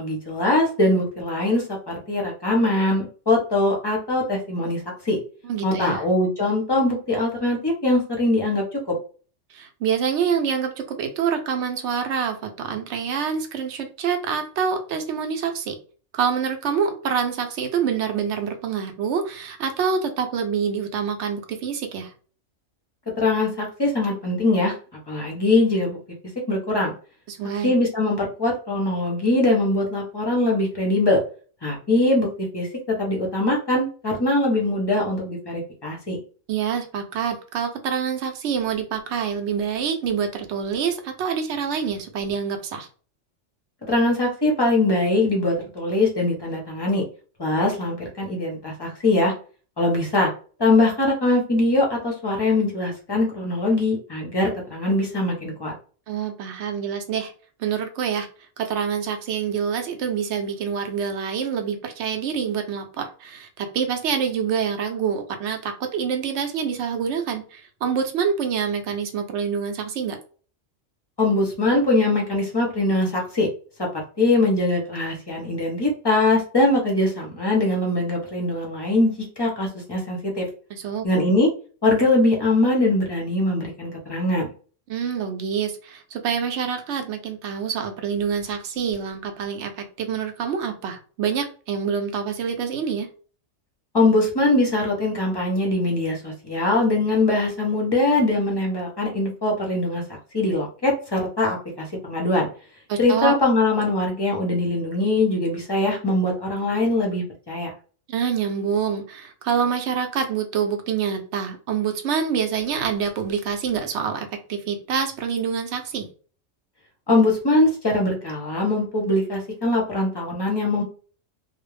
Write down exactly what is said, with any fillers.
Lebih jelas dan bukti lain seperti rekaman, foto, atau testimoni saksi. Oh Mau gitu ya. tahu contoh bukti alternatif yang sering dianggap cukup? Biasanya yang dianggap cukup itu rekaman suara, foto antrean, screenshot chat, atau testimoni saksi. Kalau menurut kamu, peran saksi itu benar-benar berpengaruh atau tetap lebih diutamakan bukti fisik ya? Keterangan saksi sangat penting ya, apalagi jika bukti fisik berkurang. Saksi Sesuai. bisa memperkuat kronologi dan membuat laporan lebih kredibel. Tapi bukti fisik tetap diutamakan karena lebih mudah untuk diverifikasi. Iya, sepakat. Kalau keterangan saksi mau dipakai, lebih baik dibuat tertulis atau ada cara lain ya supaya dianggap sah. Keterangan saksi paling baik dibuat tertulis dan ditandatangani, plus lampirkan identitas saksi ya. Kalau bisa, tambahkan rekaman video atau suara yang menjelaskan kronologi agar keterangan bisa makin kuat. Oh, paham, jelas deh. Menurutku ya, keterangan saksi yang jelas itu bisa bikin warga lain lebih percaya diri buat melapor. Tapi pasti ada juga yang ragu karena takut identitasnya disalahgunakan. Ombudsman punya mekanisme perlindungan saksi nggak? Ombudsman punya mekanisme perlindungan saksi, seperti menjaga kerahasiaan identitas dan bekerja sama dengan lembaga perlindungan lain jika kasusnya sensitif. Masuk. Dengan ini, warga lebih aman dan berani memberikan keterangan. Hmm, logis. Supaya masyarakat makin tahu soal perlindungan saksi, langkah paling efektif menurut kamu apa? Banyak yang belum tahu fasilitas ini ya. Ombudsman bisa rutin kampanye di media sosial dengan bahasa mudah dan menempelkan info perlindungan saksi di loket serta aplikasi pengaduan. Cerita Cocok. pengalaman warga yang udah dilindungi juga bisa ya membuat orang lain lebih percaya. Nah, nyambung. Kalau masyarakat butuh bukti nyata, ombudsman biasanya ada publikasi nggak soal efektivitas perlindungan saksi? Ombudsman secara berkala mempublikasikan laporan tahunan yang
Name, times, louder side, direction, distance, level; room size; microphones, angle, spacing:
voice 1, 0.0-4.8 5.0-5.2 5.6-8.9 23.2-24.7 25.1-26.0 26.5-26.9 27.6-31.2 31.6-32.3 32.5-32.7 33.0-36.2 43.9-47.0 47.4-49.3 49.8-50.3 50.6-55.7 71.2-73.5 73.8-73.9 74.2-79.1 79.4-80.5 81.0-81.5 81.8-84.5 93.9-100.0 100.3-102.5 103.0-107.7 117.1-120.8, left 2 dB, 30° left, 0.5 m, -22 dB
voice 2, 5.4-6.0 9.5-15.8 16.1-22.1 27.3-27.7 36.5-42.9 56.1-57.3 57.6-58.3 58.6-70.2 80.7-81.1 84.9-93.1 102.9-103.3 108.1-116.1, right 7 dB, 70° right, 0.8 m, -26 dB
2.3 x 2.1 x 3.1 m
omnidirectional pair, 1.3 m